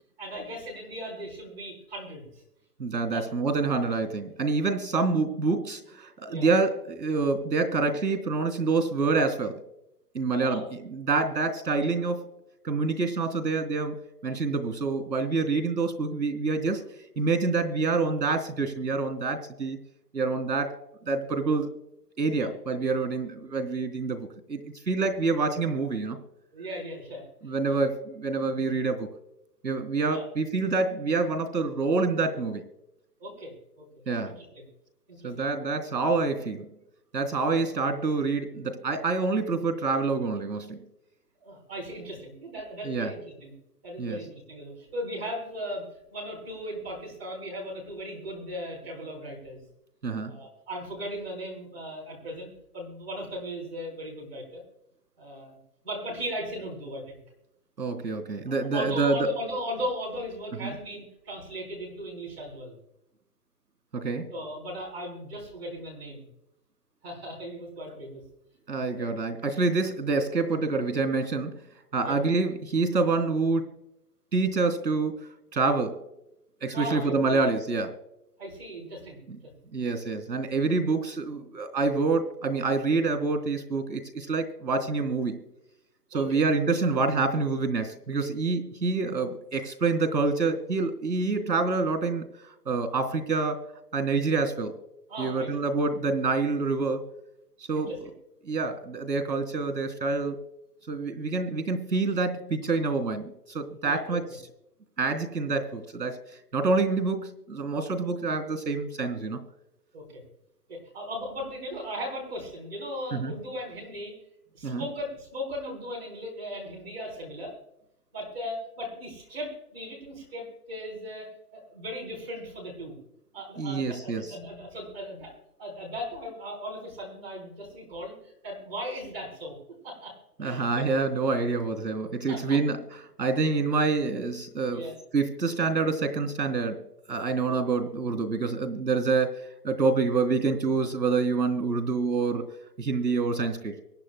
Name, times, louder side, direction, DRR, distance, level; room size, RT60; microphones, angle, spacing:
voice 1, 0.2-2.4 3.1-3.2 4.9-5.0 6.3-6.5 10.4-10.6 22.4-22.5 26.5-27.8 30.1-30.3 33.2-33.9 34.4-34.6 35.1-35.5 37.3-37.6 41.4-43.5 43.8-45.8 46.1-49.6 50.2-54.6 55.2-55.6 55.8-57.2 58.7-62.8 64.3-66.2 67.0-68.2 68.9-69.0 72.0-72.2 76.7-77.4 78.4-79.2 86.1-86.4 95.1-95.5 97.7-98.0 103.8-104.2 109.9-110.2 110.7-114.2 114.5-117.5 118.1-123.0 123.3-129.6 129.8-130.1 130.4-130.9 132.3-132.6 134.7-134.9 137.4-137.5 139.8-139.9, equal, 5° right, -11 dB, 1.3 m, -37 dB
voice 2, 2.8-9.6 10.1-12.3 12.6-16.8 17.2-19.8 20.1-21.7 22.2-26.2 27.4-29.1 29.6-32.6 34.1-34.4 35.2-36.7 37.1-40.8 42.8-43.1 44.0-44.2 50.0-50.4 57.8-59.3 60.6-60.7 63.9-64.3 68.7-71.5 71.9-73.7 74.3-75.2 75.5-76.0 76.6-78.0 79.3-79.4 79.7-85.4 86.1-92.3 92.7-93.6 93.9-94.7 95.2-97.1 97.7-97.9 98.5-100.4 100.9-104.3 105.0-109.4 113.1-113.3 114.6-114.8 123.6-124.3 130.4-132.8 133.2-134.8 135.1-136.8 137.1-142.5 142.8-143.8, right 4 dB, 85° right, 9 dB, 3.3 m, -27 dB
24.5 x 10.5 x 2.3 m, 0.84 s
hypercardioid pair, 180°, 50 cm